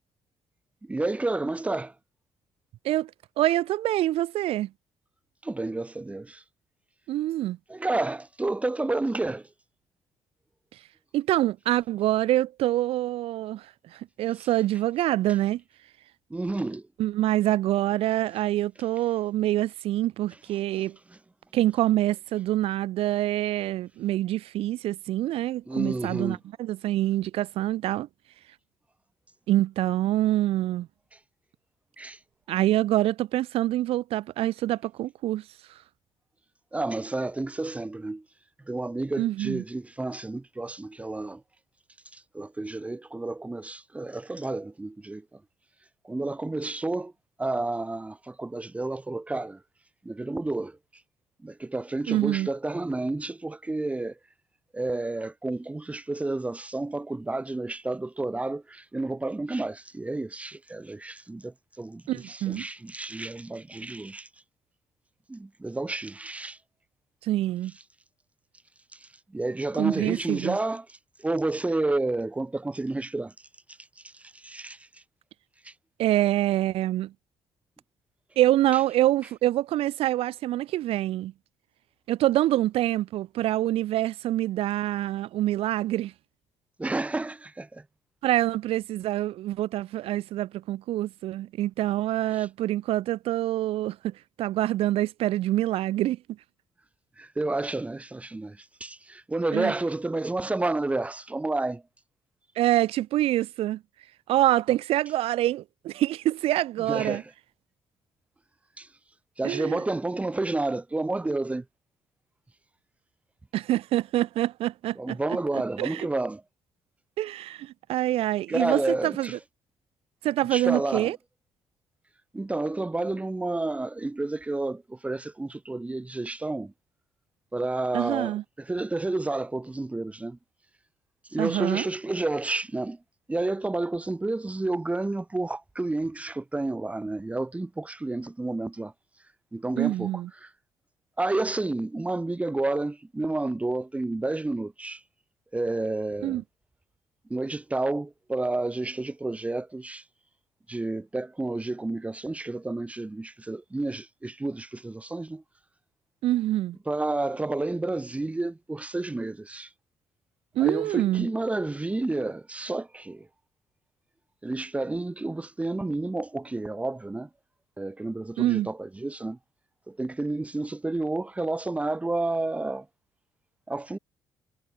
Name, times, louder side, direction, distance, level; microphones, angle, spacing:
voice 1, 0.8-1.9 5.4-6.4 7.7-9.5 16.3-16.9 20.7-21.2 25.7-26.4 32.0-32.2 36.7-38.2 38.7-41.4 42.1-45.4 46.0-47.1 47.4-49.6 50.0-50.8 51.4-54.2 54.7-64.3 65.3-66.6 68.9-73.3 74.0-75.0 75.6-75.7 86.8-87.8 92.3-92.5 97.2-101.8 106.9-107.3 108.8-108.9 109.4-111.6 115.0-116.4 118.5-119.4 120.5-121.1 122.3-126.7 127.5-130.4 131.3-133.0 133.3-138.9 139.5-140.1 140.4-140.5 141.2-145.0 145.5-146.4 147.3-150.0 150.7-155.4 156.9-159.7 160.6-163.3 164.4-167.3 167.8-169.4 169.9-172.9 173.7-174.0, right 2 dB, 15° right, 7.1 m, -30 dB
voice 2, 3.4-4.7 7.1-7.6 11.1-13.7 13.9-15.6 17.0-21.0 21.5-28.1 29.5-30.9 32.5-35.4 39.2-39.6 52.1-52.5 62.1-62.6 67.2-67.7 69.8-70.6 76.0-77.1 78.4-81.3 82.1-86.1 88.2-96.2 99.5-99.7 102.6-103.8 104.3-107.2 109.4-109.8 113.5-115.2 115.8-116.1 117.2-119.4 120.2-121.2 127.9-128.4 131.4-131.9 139.8-140.3 146.2-146.4 156.2-156.8 160.6-161.3 168.4-168.7, right 14 dB, 85° right, 1.8 m, -26 dB
cardioid pair, 130°, 10 cm